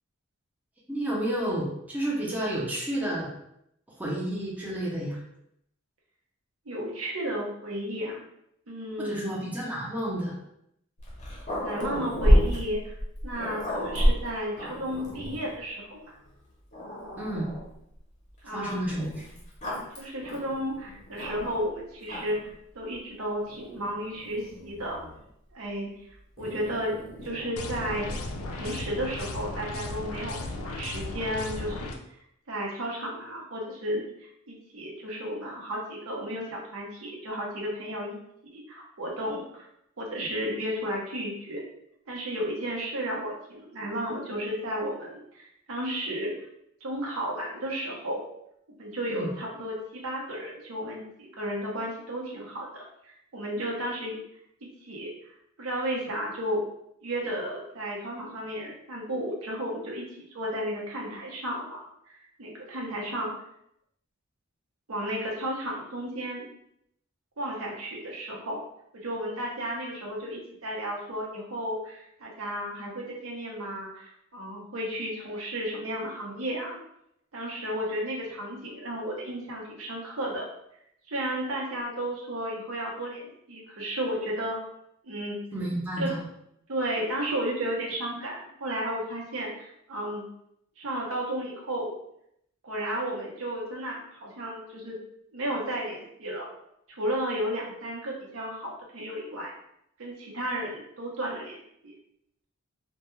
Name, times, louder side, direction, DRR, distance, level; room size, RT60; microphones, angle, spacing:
voice 1, 0.9-3.3 4.0-5.2 9.0-10.3 17.2-17.5 18.5-19.2 49.1-49.3 85.5-86.2, right 1 dB, 10° right, -5 dB, 0.5 m, -31 dB
voice 2, 6.7-8.2 8.7-9.3 11.6-12.9 13.2-16.0 18.4-18.8 20.0-22.4 22.7-25.0 25.5-25.9 26.4-26.9 27.2-28.1 28.5-31.9 32.5-38.2 38.5-39.7 40.0-41.6 42.1-46.3 46.8-48.2 48.8-54.2 54.8-55.1 55.6-56.6 57.0-61.8 62.1-63.3 64.9-66.4 67.4-68.6 68.9-76.8 77.3-80.4 81.1-84.6 85.0-85.4 86.0-86.1 86.7-90.3 90.8-91.9 92.6-95.0 95.3-96.5 96.9-99.5 100.0-101.6 101.8-101.9, equal, 75° right, -2 dB, 0.7 m, -33 dB
Growling, 11.0-15.6 16.3-16.4 16.7-17.8 18.9-21.7 22.0-22.6 23.4-25.3 26.4-28.9, equal, 35° left, 0.6 m, -30 dB
sound 1, 27.6-32.0, left 2 dB, 75° left, 0.3 m, -36 dB
2.2 x 2.1 x 3.0 m, 0.75 s
head